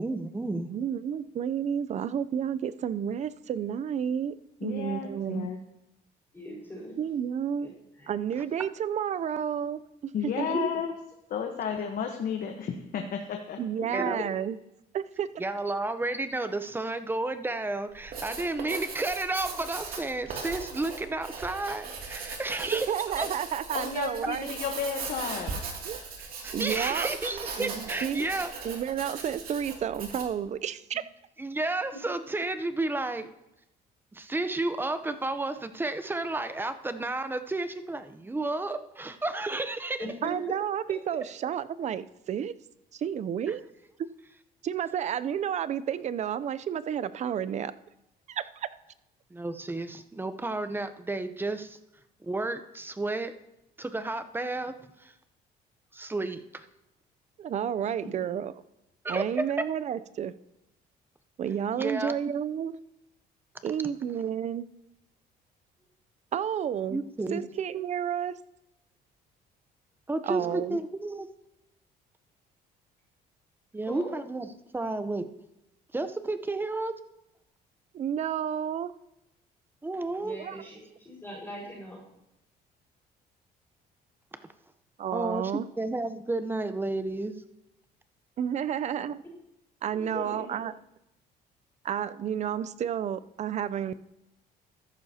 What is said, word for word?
Mm-hmm. Ladies, well, I hope y'all get some rest tonight. Yes, And, yes. You too. you know, a new day tomorrow. Yes. So excited. Much needed. And Yes. y'all already know the sun going down. I didn't mean to cut it off, but I said, sis, looking outside. Oh, I you know, gotta keep it right? in your bedtime. Yeah. We've Yeah, been out since three, so probably. yeah. So Tangy be like, since you up, if I was to text her like after nine or ten, she'd be like, you up? I know. I'd be so shocked. I'm like, sis, she awake? She must have, you know what I be thinking though? I'm like, she must have had a power nap. No, sis, no power nap day. Just work, sweat, took a hot bath, sleep. All right, girl. I ain't mad at you. Well, y'all Yeah. enjoy your evening. Oh, You sis too. can't hear us. Oh, just Oh, ridiculous. Yeah, we ooh, probably have to try with Jessica. Can hear us? no. Oh, Yeah, she, she's not liking up. oh, she Oh. said, "Have a good night, ladies." I know. I, I, you know, I'm still uh, having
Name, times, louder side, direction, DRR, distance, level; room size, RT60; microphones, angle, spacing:
voice 1, 0.0-0.7 13.9-14.2 15.4-22.9 23.2-23.3 26.2-28.5 31.4-33.3 34.1-40.0 43.5-43.6 49.3-51.8 52.2-53.3 53.8-54.7 55.0-55.1 55.9-56.7 59.0-59.3 61.8-62.1 66.9-67.4 70.1-70.5 70.7-71.3 73.7-74.5 74.7-75.3 75.9-76.9 79.8-80.4 85.1-85.4 85.8-87.3, right 2 dB, 10° right, 10 dB, 0.7 m, -32 dB
voice 2, 0.7-4.3 4.6-5.5 7.0-7.7 8.1-10.6 13.6-14.5 14.9-15.3 22.7-24.5 25.8-26.0 26.5-27.1 27.6-28.3 28.6-31.1 40.2-42.6 42.9-43.6 44.0-44.1 44.6-47.7 48.3-48.7 57.4-58.6 59.1-60.3 61.4-62.8 63.6-64.7 66.3-67.0 67.3-68.4 70.2-70.8 77.9-78.9 80.4-80.6 85.0-85.7 88.4-89.2 89.8-90.8 91.8-93.9, right 8 dB, 45° right, 15 dB, 0.5 m, -31 dB
voice 3, 4.6-5.6 10.1-10.9 11.3-13.6 23.7-25.6, left 7 dB, 55° left, 4 dB, 1.1 m, -32 dB
voice 4, 6.3-7.0 7.6-7.7 8.0-8.1 10.5-10.6 14.0-14.1 31.9-32.0 40.0-40.1 70.4-70.6 73.9-74.1 80.2-82.0 89.9-90.4, equal, 15° left, -5 dB, 4.9 m, -39 dB
Writing, 17.9-30.4, right 5 dB, 60° right, 2.5 m, -39 dB
14.0 x 11.0 x 2.8 m, 0.88 s
cardioid pair, 110°, 17 cm